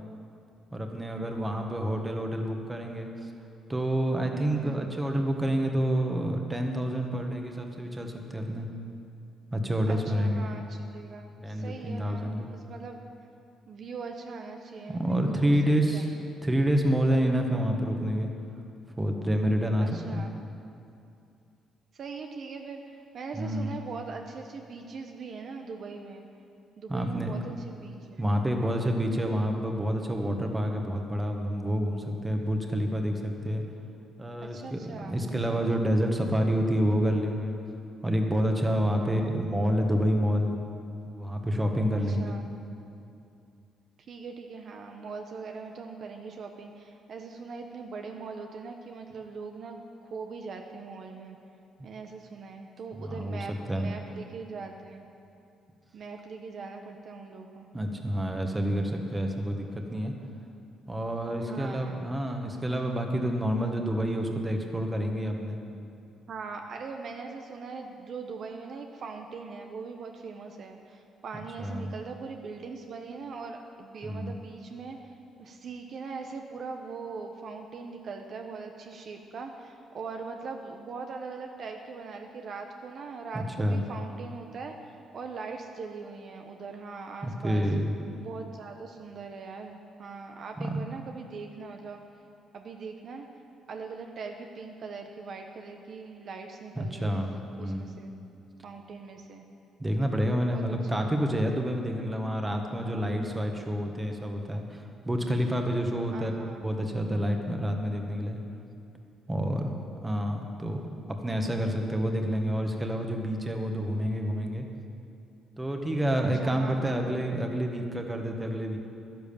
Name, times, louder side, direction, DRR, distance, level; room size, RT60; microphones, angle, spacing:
voice 1, 0.7-3.3 3.7-8.7 9.5-10.6 11.4-12.5 14.9-16.1 16.4-18.3 18.9-20.3 23.3-23.8 26.9-27.4 28.2-33.6 34.2-37.5 38.0-40.6 41.1-42.3 53.0-53.4 53.7-53.9 57.7-60.1 60.9-65.6 71.6-71.9 74.0-74.3 83.3-83.8 87.2-87.9 90.6-90.9 96.8-97.9 99.8-108.4 109.3-109.7 110.0-110.8 111.1-114.7 115.6-118.8, equal, 15° right, 3 dB, 1.5 m, -28 dB
voice 2, 4.3-4.8 9.9-13.0 13.7-16.1 19.8-20.3 21.9-26.3 26.8-28.2 34.4-35.1 35.5-35.7 39.0-39.4 42.1-42.5 44.1-51.4 51.8-55.0 55.9-57.7 61.4-62.0 66.3-84.7 85.1-87.6 88.2-92.0 92.5-93.3 93.7-97.1 97.6-98.1 98.6-99.4 100.5-101.1 106.1-106.7 116.2-117.2, right 4 dB, 55° right, 4 dB, 0.9 m, -41 dB
11.5 x 10.5 x 7.0 m, 2.6 s
cardioid pair, 110°, 0 cm